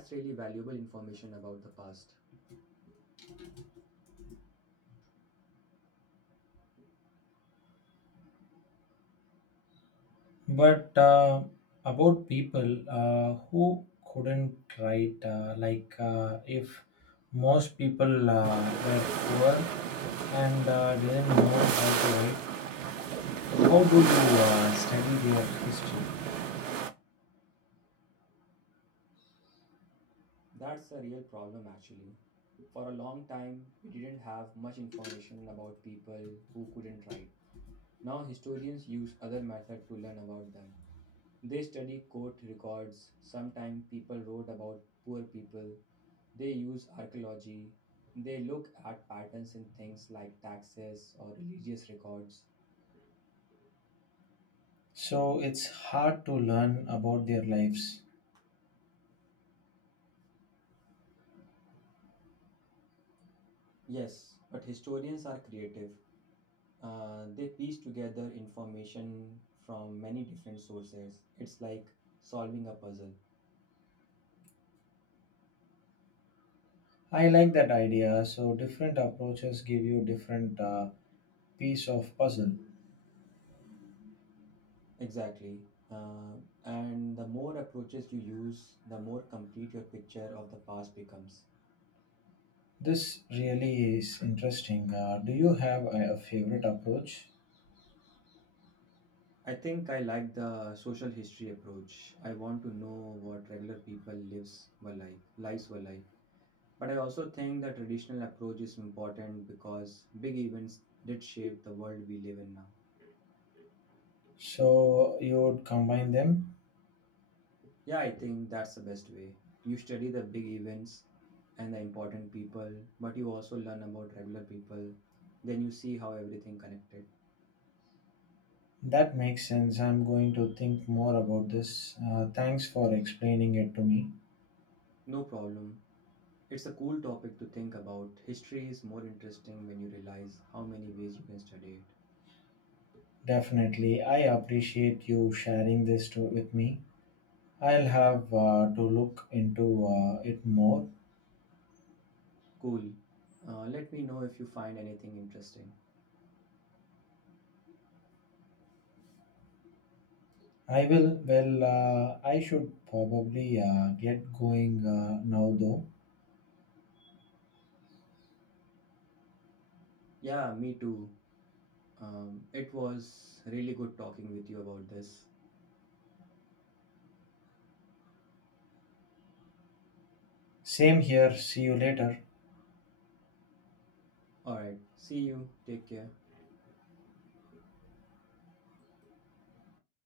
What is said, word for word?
That's really valuable information about the past. But uh, about people uh, who couldn't write, uh, like uh, if most people uh, were poor and uh, didn't know how to write, how do you uh, study their history? That's a real problem actually. For a long time, we didn't have much information about people who couldn't write. Now historians use other methods to learn about them. They study court records. Sometimes people wrote about poor people. They use archaeology. They look at patterns in things like taxes or religious records. So it's hard to learn about their lives. Yes, but historians are creative. Uh, they piece together information from many different sources. It's like solving a puzzle. I like that idea. So different approaches give you different uh, piece of puzzle. Exactly. Uh, and the more approaches you use, the more complete your picture of the past becomes. This really is interesting. Uh, do you have a, a favorite approach? I think I like the social history approach. I want to know what regular people lives were like, lives were like. But I also think the traditional approach is important because big events did shape the world we live in now. So you would combine them? Yeah, I think that's the best way. You study the big events and the important people, but you also learn about regular people. Then you see how everything connected. That makes sense. I'm going to think more about this. Uh, thanks for explaining it to me. No problem. It's a cool topic to think about. History is more interesting when you realize how many ways you can study it. Definitely. I appreciate you sharing this to, with me. I'll have uh, to look into uh, it more. Cool. Uh, let me know if you find anything interesting. I will. Well, uh, I should probably uh, get going uh, now, though. Yeah, me too. Um, it was really good talking with you about this. Same here. See you later. All right. See you. Take care.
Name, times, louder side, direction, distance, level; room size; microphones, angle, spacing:
voice 1, 0.0-2.0 30.5-32.1 32.6-37.3 38.0-40.7 41.4-45.8 46.3-47.7 48.1-52.4 52.9-53.1 63.9-66.0 66.8-69.4 69.7-71.8 72.2-73.2 85.0-91.4 94.1-94.3 99.4-106.0 106.8-110.8 111.0-112.7 113.0-113.1 113.5-113.7 117.9-119.4 119.6-121.0 121.6-125.0 125.4-127.0 135.1-135.8 136.5-141.8 152.6-153.0 153.4-155.7 170.2-171.1 172.0-175.2 184.4-186.5, right 2 dB, 10° right, 0.5 m, -42 dB
voice 2, 10.5-11.4 11.8-13.8 14.1-16.8 17.3-19.7 20.3-22.4 23.6-26.1 35.0-35.1 55.0-58.0 77.1-80.9 81.6-82.7 92.8-97.3 114.4-116.5 128.8-134.1 143.2-146.8 147.6-150.9 160.7-165.8 180.6-182.2, left 5 dB, 50° left, 1.2 m, -28 dB
sound 1, 18.4-26.9, right 8 dB, 85° right, 0.5 m, -30 dB
2.7 x 2.1 x 2.6 m
figure-of-eight pair, 95°, 37 cm